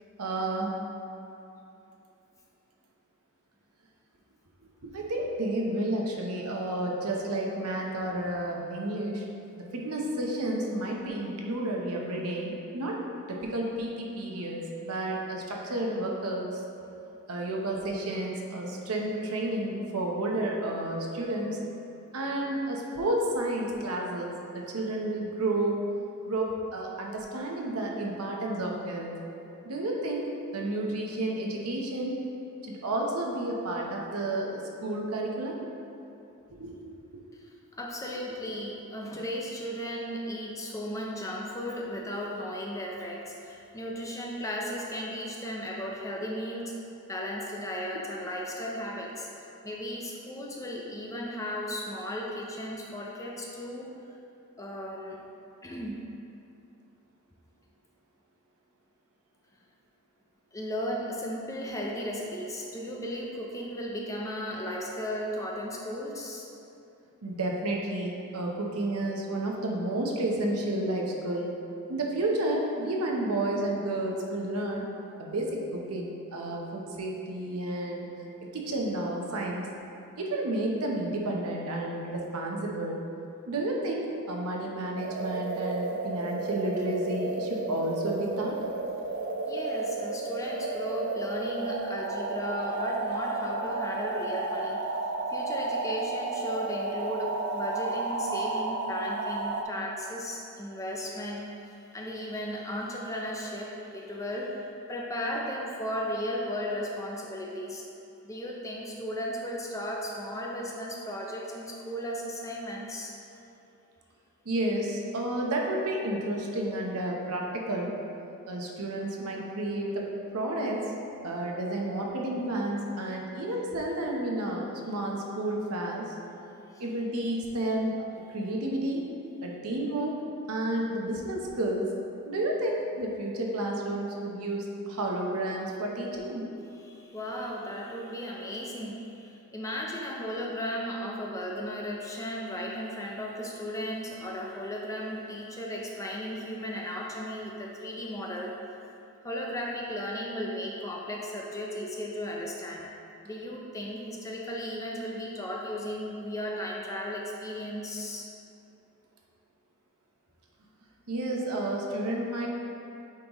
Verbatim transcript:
Uh, I think they will actually, uh, just like math or uh, English. The fitness sessions might be included every day, not typical P T periods, but uh, structured workouts, uh, yoga sessions, uh, strength training for older uh, students, and uh, sports science classes. The children will grow, grow up uh, understanding the importance of health. Do you think the nutrition education should also be a part of the school curriculum? Absolutely. Uh, today's children eat so much junk food without knowing the effects. Nutrition classes can teach them about healthy meals, balanced diets, and lifestyle habits. Maybe schools will even have small kitchens for kids to um, learn simple, healthy recipes. Do you believe cooking will become a life skill taught in schools? Definitely, uh, cooking is one of the most essential life skills. In the future, even boys and girls will learn a basic cooking, uh, food safety, and kitchen uh, science. It will make them independent and responsible. Do you think uh, money management and financial literacy should also be taught? Yes, uh, students grow up learning algebra but not how to handle real money. Future education should include budgeting, saving, banking, taxes, investment, and even entrepreneurship. It will prepare them for real world responsibilities. Do you think students will start small business projects in school as assignments? Yes, uh, that would be interesting and uh, practical. Uh, students might create the products, uh, design marketing plans, and even sell them in uh, small school fairs. It will teach them creativity, uh, teamwork, and the business skills. Do you think the future classrooms will use holograms for teaching? Wow, that would be amazing. Imagine a hologram of a volcano eruption right in front of the students, or a hologram teacher explaining human anatomy with a three D model. Holographic learning will make complex subjects easier to understand. Do you think historical events will be taught using V R time travel experience? Yes, a student might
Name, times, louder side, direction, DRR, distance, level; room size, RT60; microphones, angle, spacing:
voice 1, 0.2-0.8 4.8-9.3 9.6-13.0 13.3-16.6 17.3-21.6 22.1-25.8 26.3-29.1 29.6-30.2 30.5-32.3 32.6-35.6 36.5-36.7 37.1-37.2 47.9-48.0 67.2-71.5 71.9-74.8 75.2-78.1 78.5-79.7 80.2-83.0 83.5-88.5 114.4-117.9 118.5-120.1 120.3-120.9 121.2-126.2 126.8-129.0 129.4-130.1 130.5-131.9 132.3-136.5 161.1-162.5, right 1 dB, 80° right, -1 dB, 0.8 m, -31 dB
voice 2, 37.7-46.7 47.1-49.3 49.6-54.0 54.6-55.2 55.6-56.0 60.5-66.5 89.4-94.8 95.3-104.6 104.9-107.8 108.2-113.1 126.7-126.8 136.7-148.8 149.2-152.9 153.2-158.3, equal, 15° left, -2 dB, 0.5 m, -35 dB
sound 1, 85.0-99.6, right 3 dB, 50° right, 0.4 m, -32 dB
8.5 x 3.9 x 3.0 m, 2.8 s
head